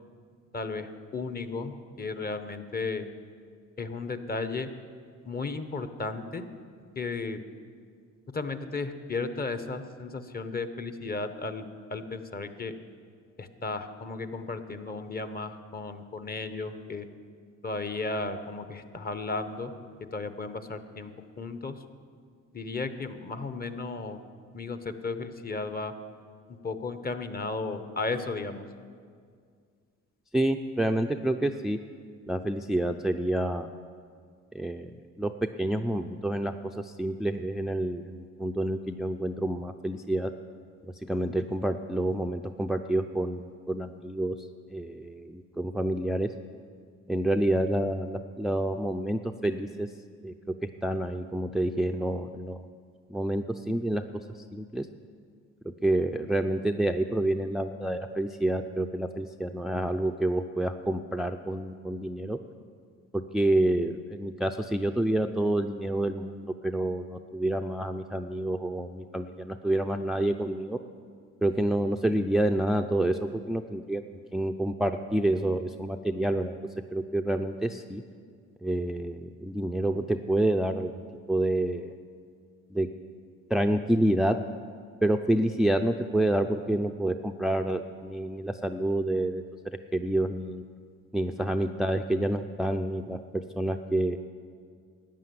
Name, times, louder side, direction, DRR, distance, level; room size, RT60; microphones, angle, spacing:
voice 1, 0.5-3.1 3.8-4.7 5.3-6.5 7.0-7.4 8.3-12.7 13.4-17.1 17.6-19.7 20.1-21.1 21.4-21.7 22.5-24.2 24.5-25.9 26.6-28.6, left 3 dB, 30° left, 9 dB, 1.1 m, -34 dB
voice 2, 30.3-31.8 32.3-33.7 34.5-34.9 35.2-40.3 40.8-44.4 44.7-46.3 47.1-49.9 50.2-50.3 50.8-52.6 53.1-54.0 54.5-54.9 55.7-62.4 63.3-70.8 71.4-74.0 74.3-76.5 76.9-78.0 78.6-80.9 81.3-81.9 82.7-82.9 83.5-84.4 85.0-89.4 89.9-90.6 91.1-94.2, right 1 dB, ahead, 7 dB, 0.5 m, -28 dB
14.0 x 9.6 x 7.7 m, 2.1 s
cardioid pair, 90°, 30 cm